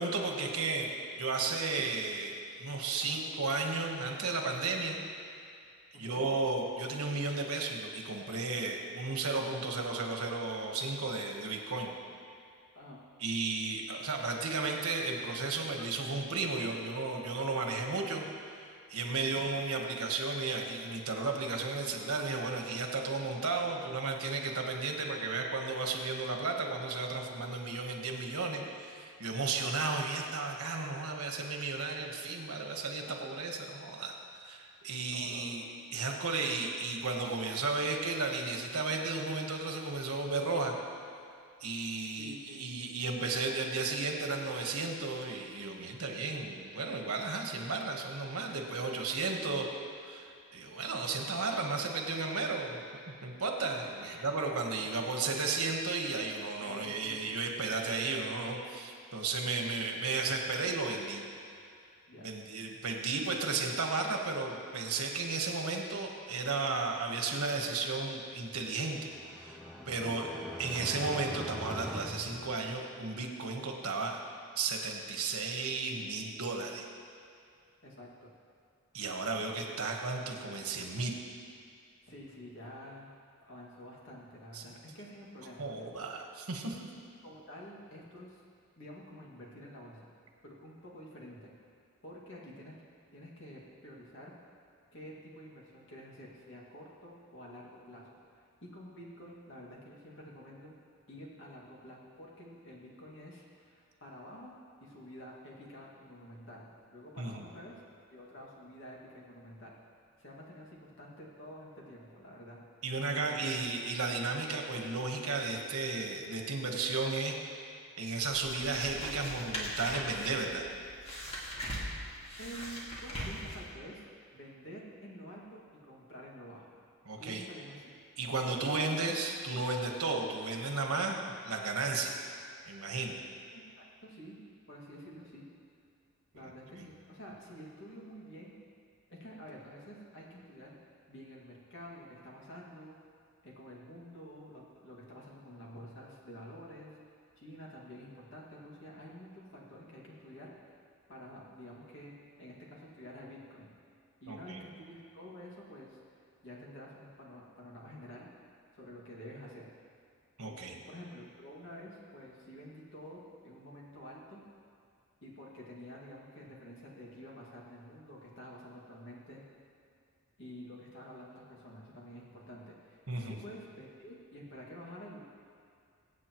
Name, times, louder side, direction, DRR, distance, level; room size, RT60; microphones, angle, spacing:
voice 1, 0.0-5.0 5.9-11.9 13.2-34.1 34.4-35.7 35.9-40.7 41.6-42.3 42.6-49.7 50.0-52.8 53.2-61.2 62.2-69.0 69.3-69.6 69.9-70.3 70.6-74.2 74.6-76.8 78.9-81.2 84.5-84.6 85.6-86.9 107.2-107.4 112.8-117.4 118.0-120.6 127.0-127.4 128.2-132.2 132.7-133.1 136.8-136.9 154.3-154.6 160.4-160.7 173.1-173.4, right 3 dB, 85° right, 2 dB, 1.3 m, -34 dB
voice 2, 5.9-6.2 12.7-13.0 19.1-19.4 29.4-29.7 33.1-33.2 35.1-35.5 42.2-42.7 54.0-54.3 56.6-57.3 62.1-62.3 69.8-70.1 77.8-78.3 79.7-79.8 82.0-83.1 83.5-85.9 87.2-88.4 88.8-90.1 90.4-91.5 92.0-92.8 93.1-94.3 94.9-100.7 101.1-104.5 104.8-107.8 108.1-109.8 110.2-112.6 113.2-113.6 122.4-124.0 124.3-126.7 127.2-127.9 128.4-128.9 133.5-134.4 134.7-135.5 136.3-138.5 139.1-140.8 141.1-143.0 143.4-150.8 151.1-153.7 154.2-158.3 158.7-159.7 160.4-164.4 165.2-169.4 170.4-173.0 173.3-175.2, equal, 55° left, -4 dB, 2.2 m, -49 dB
sound 1, 68.7-73.1, left 1 dB, ahead, 0.6 m, -42 dB
sound 2, 118.2-123.7, equal, 25° left, 2.0 m, -40 dB
23.5 x 8.2 x 3.1 m, 2.3 s
head